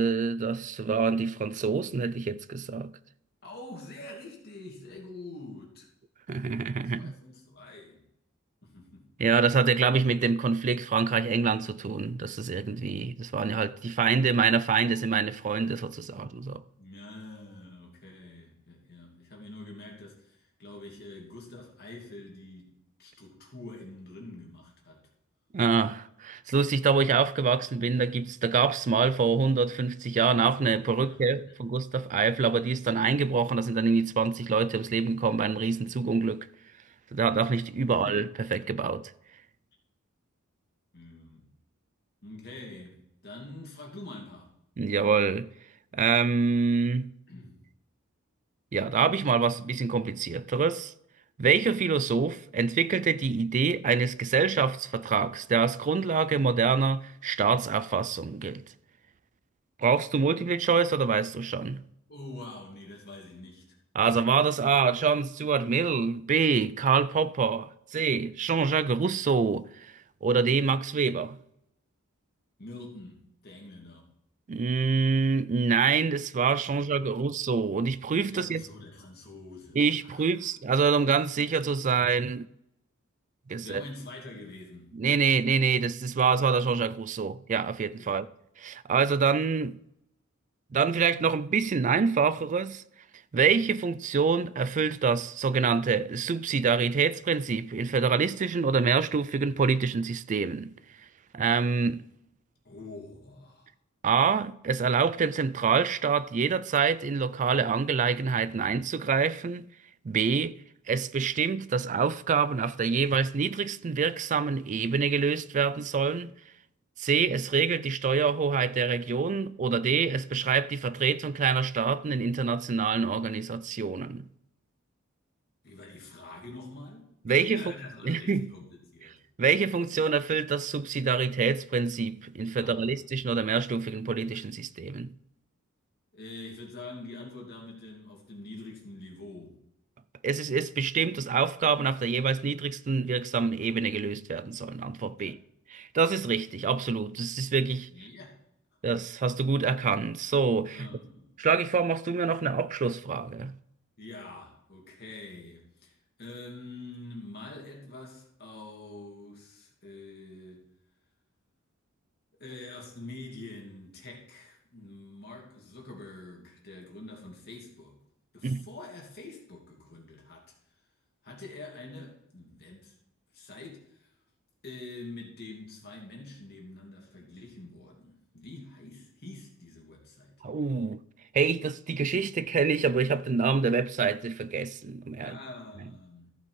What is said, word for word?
Äh, Das waren die Franzosen, hätte ich jetzt gesagt. Auch sehr richtig, sehr gut. Zwei von zwei. Ja, das hatte, glaube ich, mit dem Konflikt Frankreich-England zu tun. Dass das irgendwie, das waren ja halt die Feinde meiner Feinde sind meine Freunde sozusagen so. Ja, okay. Ja, ja. Ich habe mir nur gemerkt, dass, glaube ich, äh, Gustav Eiffel die Struktur innen drin gemacht hat. Ah, ist lustig, da wo ich aufgewachsen bin, da gibt's, da gab's mal vor hundertfünfzig Jahren auch eine Perücke von Gustav Eiffel, aber die ist dann eingebrochen, da sind dann irgendwie zwanzig Leute ums Leben gekommen bei einem riesen Zugunglück. Der hat auch nicht überall perfekt gebaut. Hm. Okay, dann frag du mal ein paar. Jawohl. Ähm, ja, da habe ich mal was ein bisschen komplizierteres. Welcher Philosoph entwickelte die Idee eines Gesellschaftsvertrags, der als Grundlage moderner Staatsauffassung gilt? Brauchst du Multiple Choice oder weißt du schon? Oh, wow, nee, das weiß ich nicht. Also war das A. John Stuart Mill, B. Karl Popper, C. Jean-Jacques Rousseau oder D. Max Weber? Milton, der Engländer. Mm, nein, es war Jean-Jacques Rousseau. Und ich prüfe das Ach jetzt, so, der Franzose. ich prüfe, also um ganz sicher zu sein, Das wäre mein zweiter gewesen. nee, nee, nee, nee, das, das war, das war der Jean-Jacques Rousseau. Ja, auf jeden Fall. Also dann, dann vielleicht noch ein bisschen einfacheres. Welche Funktion erfüllt das sogenannte Subsidiaritätsprinzip in föderalistischen oder mehrstufigen politischen Systemen? Ähm, Oh. A. Es erlaubt dem Zentralstaat jederzeit in lokale Angelegenheiten einzugreifen. B. Es bestimmt, dass Aufgaben auf der jeweils niedrigsten wirksamen Ebene gelöst werden sollen. C. Es regelt die Steuerhoheit der Region. Oder D. Es beschreibt die Vertretung kleiner Staaten in internationalen Organisationen. Wie war die Frage nochmal? Welche, Fun Das war ein bisschen kompliziert. welche Funktion erfüllt das Subsidiaritätsprinzip in Ah. föderalistischen oder mehrstufigen politischen Systemen? Äh, Ich würde sagen, die Antwort da mit dem auf dem niedrigsten Niveau. Es ist, es bestimmt, dass Aufgaben auf der jeweils niedrigsten wirksamen Ebene gelöst werden sollen. Antwort Ja. B. Das ist richtig, absolut. Das ist wirklich, Ja. das hast du gut erkannt. So, jetzt schlage ich vor, machst du mir noch eine Abschlussfrage? Ja, okay. Ähm, mal etwas aus, äh, äh, aus den Medien, Tech. Mark Zuckerberg, der Gründer von Facebook. Bevor er Facebook gegründet hat, hatte er eine Website, äh, mit dem zwei Menschen nebeneinander verglichen wurden. Wie heiß, hieß diese Website? Oh, hey, ich, das, die Geschichte kenne ich, aber ich habe den Namen der Webseite vergessen, um ehrlich zu sein. Ah,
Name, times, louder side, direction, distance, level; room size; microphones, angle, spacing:
voice 1, 0.0-2.9 6.3-7.1 9.2-16.6 25.5-36.5 37.1-39.0 44.8-45.5 45.9-47.1 48.7-50.9 51.4-58.6 59.8-61.8 63.9-69.9 70.2-71.4 74.5-78.6 79.8-82.5 83.5-83.8 84.9-88.3 88.6-89.8 90.7-92.8 93.3-100.7 101.3-102.0 104.0-109.7 110.0-110.6 110.9-116.3 117.0-124.3 127.3-127.6 128.0-128.5 129.4-135.1 140.2-145.4 145.7-147.9 148.8-150.9 151.4-153.6 168.4-168.7 180.4-181.0 181.3-185.4, right 5 dB, 35° right, 0.3 m, -26 dB
voice 2, 3.4-5.9 6.8-8.0 8.6-9.1 16.7-25.0 31.0-31.2 37.8-38.3 40.9-41.5 42.2-44.5 47.3-47.6 62.1-63.6 72.6-74.1 76.7-76.9 78.3-80.3 83.6-85.0 88.0-88.2 102.6-103.7 125.6-128.7 128.9-129.2 132.6-132.9 136.1-139.6 145.2-145.3 147.9-148.4 150.7-151.3 154.0-160.6 162.4-168.0 168.3-170.5 171.2-172.9 173.3-174.1 174.6-180.3 185.2-186.3, left 2 dB, 50° left, 2.7 m, -45 dB
14.0 x 5.9 x 4.7 m
head